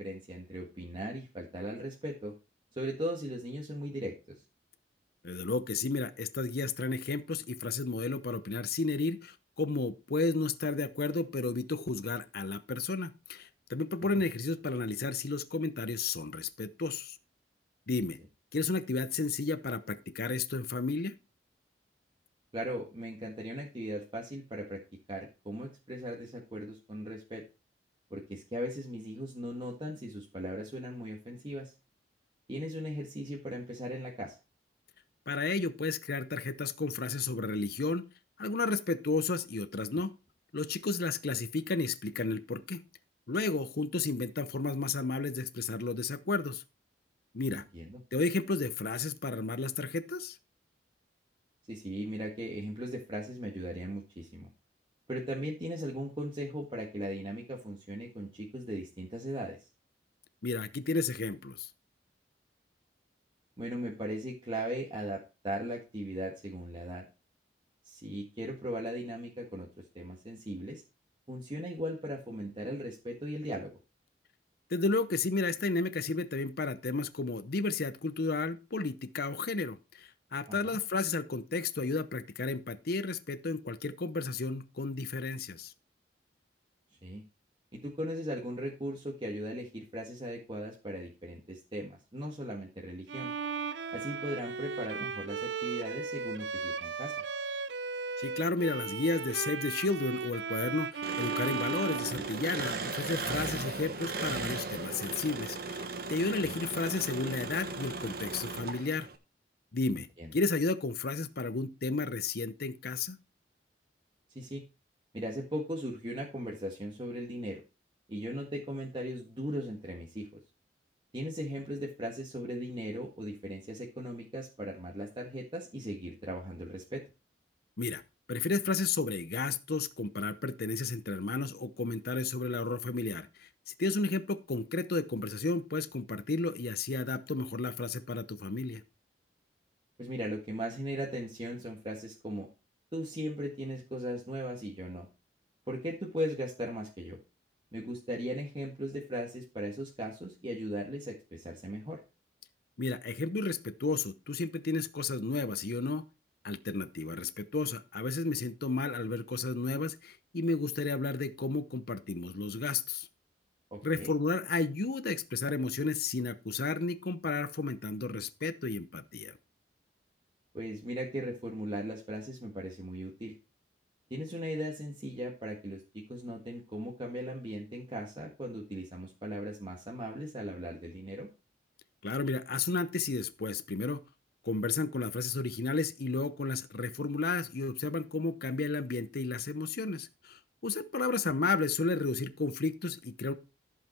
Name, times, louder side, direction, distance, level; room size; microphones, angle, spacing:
voice 1, 0.0-2.3 2.8-4.1 22.5-24.8 25.1-27.4 28.1-31.7 32.5-34.4 47.5-48.0 51.7-54.5 55.1-59.7 63.6-67.0 67.9-69.7 70.0-70.8 71.3-73.7 80.5-80.8 87.0-87.2 87.7-93.3 93.9-97.2 106.4-106.5 110.2-110.3 114.4-114.6 115.1-117.6 118.1-120.4 121.1-127.0 140.0-142.5 142.9-145.1 145.7-147.2 147.7-152.0 163.7-164.1 170.5-173.3 174.1-181.3, equal, 30° right, 1.7 m, -38 dB
voice 2, 5.2-17.2 17.9-18.2 18.5-21.1 35.3-38.0 38.4-40.1 40.5-42.8 43.3-46.6 47.3-47.6 48.1-50.4 60.4-61.7 74.7-85.7 98.2-109.1 109.7-113.2 127.8-128.0 128.3-133.5 133.8-138.8 152.8-156.0 156.4-163.1 163.8-169.4 182.0-184.0 184.4-193.3, left 3 dB, 60° left, 0.8 m, -32 dB
Bowed string instrument, 93.1-102.9, right 5 dB, 85° right, 0.6 m, -36 dB
Engine, 101.0-109.2, right 3 dB, 60° right, 1.3 m, -37 dB
14.0 x 5.7 x 4.5 m
head